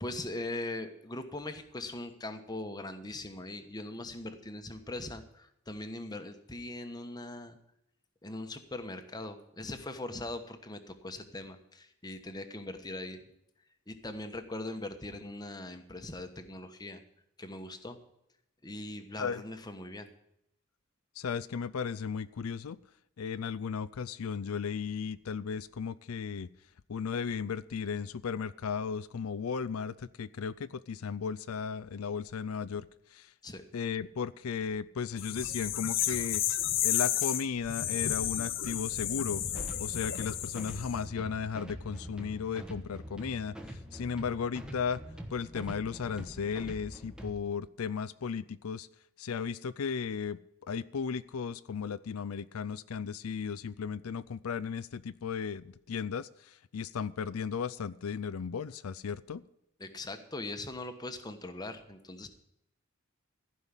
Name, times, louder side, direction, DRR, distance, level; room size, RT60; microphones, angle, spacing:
voice 1, 0.0-7.6 8.2-13.2 13.9-17.0 17.4-18.0 18.6-20.1 33.4-33.6 59.8-62.3, left 2 dB, 20° left, 7 dB, 1.2 m, -41 dB
voice 2, 21.2-22.8 23.2-26.5 26.9-32.9 33.1-33.3 33.7-36.4 36.8-39.4 39.8-45.0 45.3-48.9 49.2-50.4 50.7-59.4, left 6 dB, 90° left, 15 dB, 0.5 m, -35 dB
sound 1, 35.2-41.0, left 11 dB, 60° left, 0.9 m, -32 dB
sound 2, 39.2-47.3, equal, 5° right, 1.1 m, -44 dB
15.0 x 5.6 x 9.8 m, 0.79 s
head